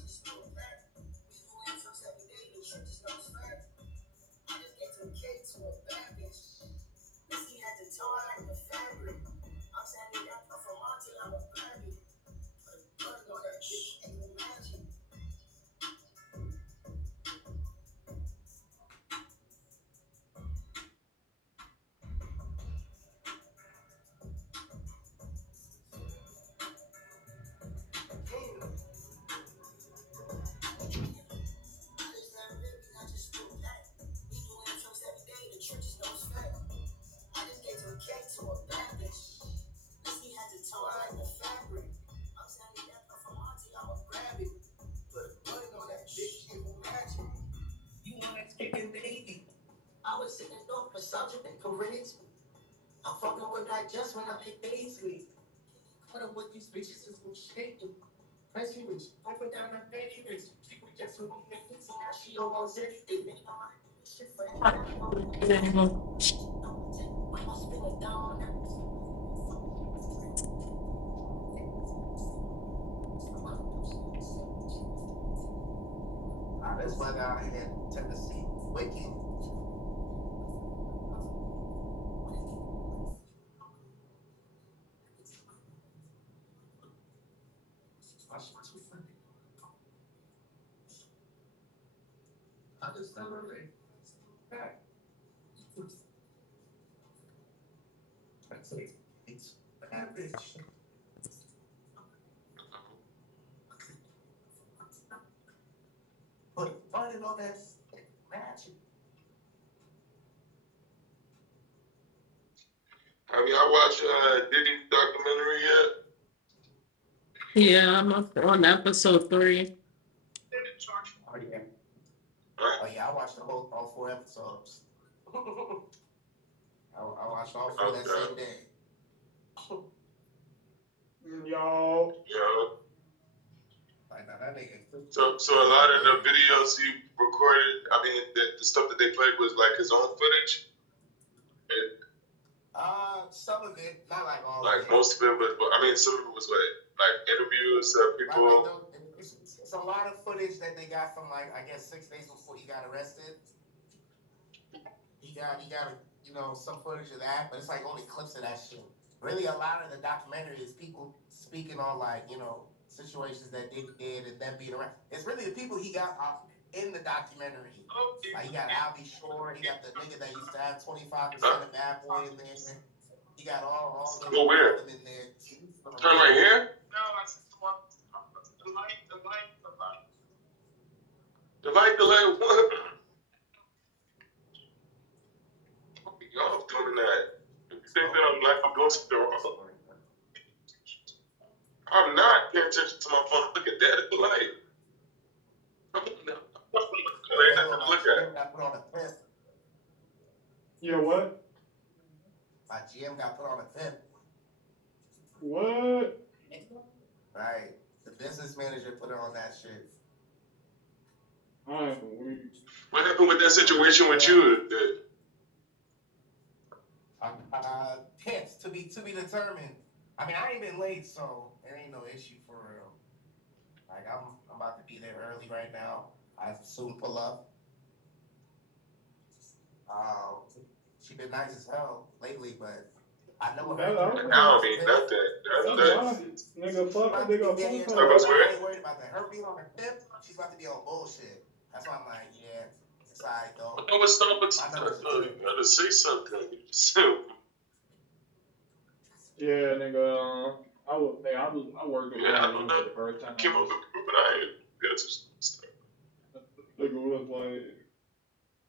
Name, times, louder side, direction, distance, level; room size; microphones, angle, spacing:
voice 1, 0.0-3.9 4.5-6.7 7.3-11.9 12.3-12.4 12.7-14.9 15.1-15.3 15.8-17.6 18.1-18.3 18.8-19.2 20.3-20.8 21.6-21.7 22.0-25.3 25.6-39.7 40.0-44.5 44.8-52.8 53.0-55.2 55.8-57.9 58.5-65.7 66.6-69.0 69.3-70.7 71.2-71.6 72.2-72.3 73.0-74.8 76.6-78.5 78.7-79.5 81.1-81.4 82.2-82.5 83.2-84.7 85.2-86.2 86.5-87.0 88.0-89.8 90.9-91.0 92.6-94.7 95.2-96.0 96.4-97.8 98.3-105.2 105.5-105.6 106.5-108.8 109.1-109.2 109.8-109.9 116.5-116.6 117.3-117.6 121.2-121.7 122.8-125.8 126.9-128.7 129.5-129.8 134.1-135.3 135.5-136.2 136.5-136.7 142.7-144.9 148.3-153.4 155.2-155.9 156.2-158.9 159.2-168.0 168.3-172.8 173.2-176.4 180.7-181.0 181.5-181.6 184.5-184.7 185.6-186.1 187.7-188.2 188.9-190.0 197.3-199.5 200.2-200.3 201.9-202.3 202.7-204.2 205.3-205.4 206.5-207.1 207.3-207.7 208.0-209.8 212.2-212.7 213.4-214.5 217.2-219.8 220.2-223.0 223.9-227.3 229.9-230.4 231.0-232.8 233.4-235.0 236.0-236.3 236.8-239.9 240.2-241.4 241.7-242.7 243.0-243.8 244.6-245.4 249.0-249.3, left 1 dB, 30° left, 2.1 m, -40 dB
sound 1, 64.5-83.1, equal, 20° right, 2.3 m, -38 dB
voice 2, 65.1-65.9 66.2-66.3 117.6-119.7, left 6 dB, 70° left, 0.3 m, -22 dB
voice 3, 113.3-115.9 120.5-121.0 122.6-122.8 127.8-128.3 132.3-132.6 135.2-140.6 141.7-141.9 144.6-146.7 147.0-148.6 167.9-168.3 168.7-168.8 171.4-171.6 172.1-172.2 174.3-174.7 176.0-176.6 176.9-177.2 177.6-177.7 178.6-179.4 179.8-180.0 181.6-182.9 186.3-187.2 187.9-189.5 191.9-194.5 196.2-196.3 196.7-197.5 197.9-198.2 212.9-214.9 234.3-236.0 238.0-238.5 243.9-246.5 246.7-247.1 252.2-252.8 253.4-253.6 253.9-254.5 254.8-255.2 255.4-255.5, right 3 dB, 75° right, 1.1 m, -23 dB
voice 4, 131.2-132.1 200.8-201.3 205.4-206.1 211.7-212.5 233.6-234.5 235.6-236.1 236.6-238.2 249.4-250.6 250.9-252.7 252.9-253.7 256.8-257.7, right 3 dB, 10° left, 1.5 m, -30 dB
4.4 x 3.1 x 3.6 m
head